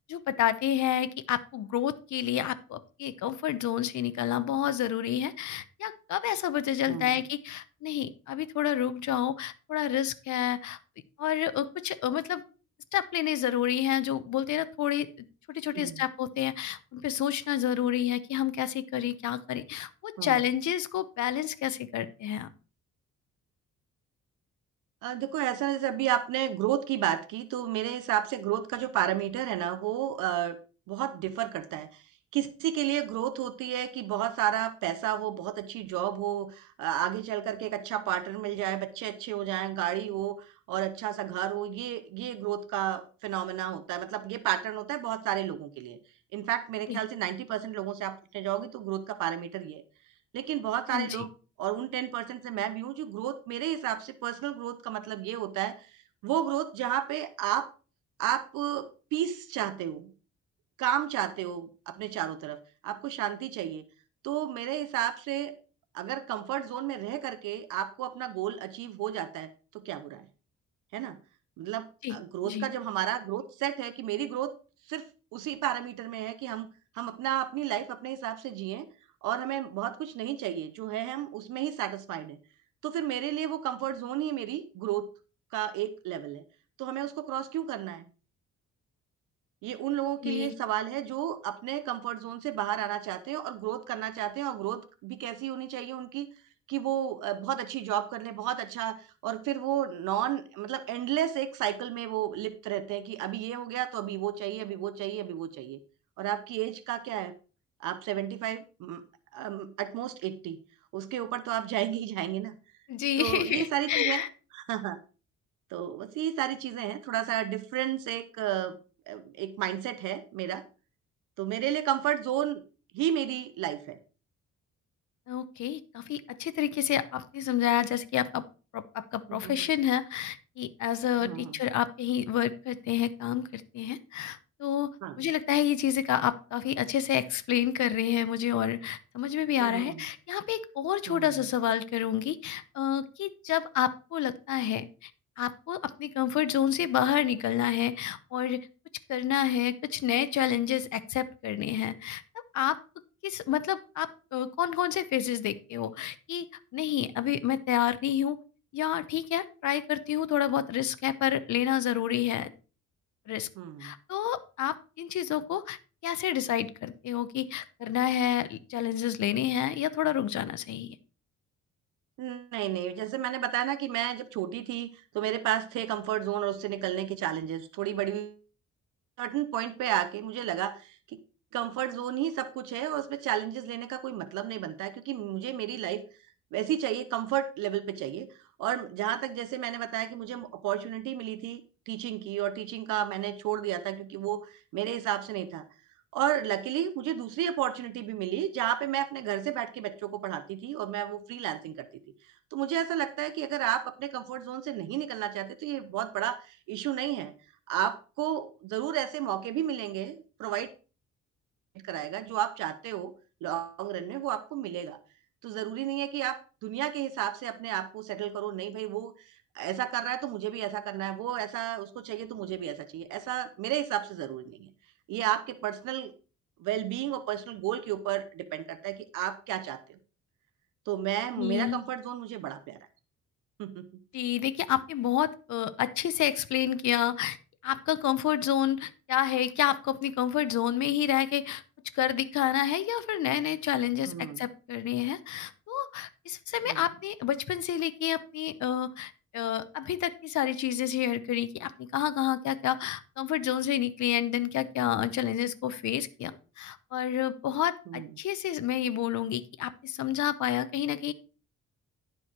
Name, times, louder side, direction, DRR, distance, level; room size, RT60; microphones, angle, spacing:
voice 1, 0.1-10.8 11.2-12.4 12.9-15.1 15.5-22.5 46.9-47.0 50.9-51.3 72.0-72.2 72.4-72.7 90.2-90.5 112.9-114.3 125.3-128.4 128.7-134.9 135.2-145.1 145.4-148.7 149.1-152.8 153.2-156.5 156.7-158.4 158.7-162.5 163.3-163.5 163.8-170.9 231.4-231.8 234.1-237.4 237.6-241.6 241.9-261.1, left 11 dB, 70° left, 12 dB, 1.0 m, -29 dB
voice 2, 25.0-30.6 30.9-32.0 32.3-46.0 46.3-49.8 50.3-51.3 51.6-57.7 58.2-60.1 60.8-63.8 64.2-65.5 65.9-70.3 70.9-71.2 71.6-74.5 74.9-76.7 76.9-78.9 79.2-82.4 82.8-85.1 85.5-86.4 86.8-88.0 89.6-96.3 96.7-105.8 106.2-107.3 107.8-109.0 109.3-110.6 110.9-112.5 113.2-114.2 114.5-115.0 115.7-118.8 119.1-120.6 121.4-122.6 122.9-124.0 129.3-129.5 131.2-131.5 135.0-135.2 139.6-140.0 141.1-141.3 163.6-163.9 172.2-174.9 175.1-178.4 179.2-181.2 181.5-186.0 186.5-188.3 188.6-195.7 196.1-201.9 202.5-207.3 207.7-210.7 211.7-213.1 213.4-215.0 215.4-224.7 225.1-226.1 226.6-230.0 230.9-232.8 233.6-234.0 244.1-244.4 246.6-246.8 257.9-258.1, right 12 dB, 90° right, 12 dB, 0.9 m, -32 dB
11.0 x 4.9 x 6.0 m, 0.34 s
cardioid pair, 90°, 30 cm